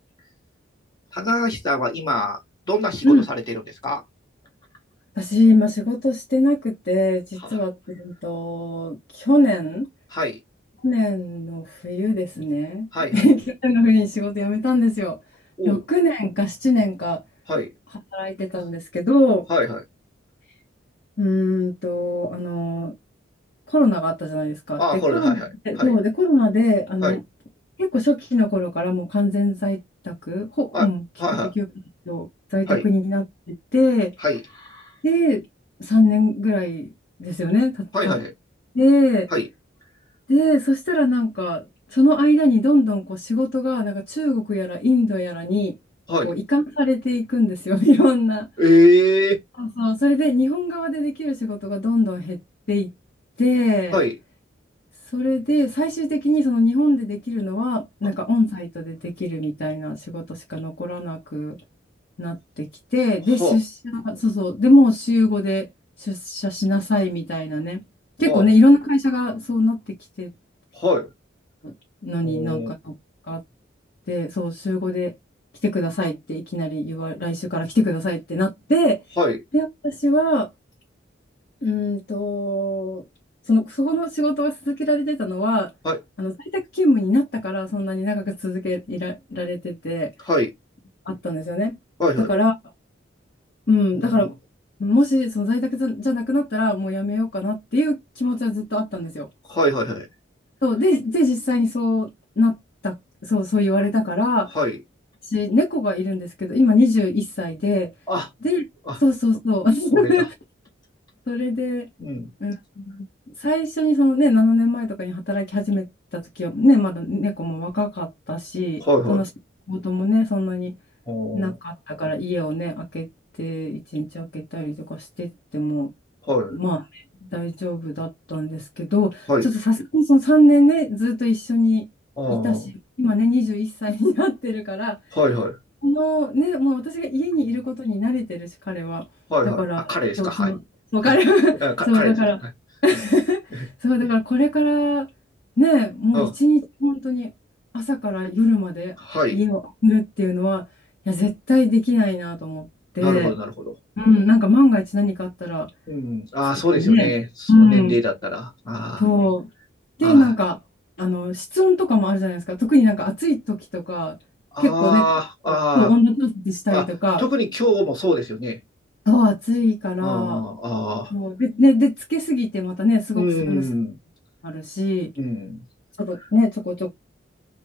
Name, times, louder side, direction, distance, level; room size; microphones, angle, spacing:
voice 1, 1.1-2.4 2.7-4.0 7.4-7.6 10.1-10.4 12.9-13.3 15.6-15.8 17.5-17.7 19.5-19.8 24.8-25.5 25.8-25.9 27.0-27.2 30.7-30.9 31.2-31.5 32.7-32.8 34.2-34.9 37.9-38.3 39.3-39.5 46.1-46.3 48.6-49.4 53.9-54.2 63.4-63.6 68.2-68.5 70.7-71.1 72.2-72.7 79.2-79.4 85.8-86.0 90.2-90.5 92.0-92.3 94.1-94.3 99.5-100.1 104.5-104.8 108.1-108.3 108.9-109.0 109.9-110.2 112.0-112.3 118.8-119.2 121.1-121.5 126.3-126.6 129.3-129.5 132.2-132.7 135.1-135.6 139.3-140.5 141.0-141.1 141.6-142.2 143.5-143.7 146.1-146.3 149.1-149.4 153.0-153.7 155.9-159.0 160.0-160.3 164.5-165.9 166.7-166.9 167.2-168.6 170.0-171.1 173.1-174.0 175.2-175.6, left 1 dB, 20° left, 0.9 m, -22 dB
voice 2, 5.2-9.9 10.8-15.2 15.6-17.2 18.1-19.4 21.2-22.9 23.7-25.4 25.6-27.2 27.8-29.8 30.0-31.0 31.6-31.7 32.1-33.2 33.7-34.1 35.0-35.4 35.8-36.9 37.2-38.1 38.7-39.3 40.3-41.6 41.9-45.7 46.2-48.5 49.6-52.4 52.7-52.9 53.4-54.0 55.1-61.6 62.2-63.7 64.0-65.7 66.0-67.8 68.2-69.8 70.2-70.3 71.6-71.7 72.0-72.9 73.3-73.4 74.1-75.1 75.6-79.0 79.5-80.5 81.6-83.0 83.5-85.7 86.2-90.1 91.1-91.7 92.3-92.5 93.7-94.3 94.8-99.3 100.6-102.1 102.4-102.6 102.8-103.0 103.2-104.5 105.3-107.9 108.4-108.6 109.0-110.3 111.3-111.9 112.4-113.0 113.4-118.8 119.1-119.3 119.7-120.7 121.3-123.0 123.4-125.3 125.5-125.9 126.5-127.0 127.3-131.8 132.4-132.6 133.0-135.0 135.8-139.0 139.4-139.8 140.2-140.6 140.9-142.4 142.8-145.1 145.6-147.3 147.7-148.9 149.3-150.6 151.1-152.6 152.9-153.3 154.0-155.7 156.7-157.1 157.5-158.0 159.0-159.5 160.0-160.6 161.0-164.1 164.6-165.0 165.5-167.2 169.1-170.4 171.1-173.6 174.4-175.1 176.0-176.9, left 1 dB, 50° left, 0.8 m, -21 dB
3.3 x 2.0 x 3.2 m
head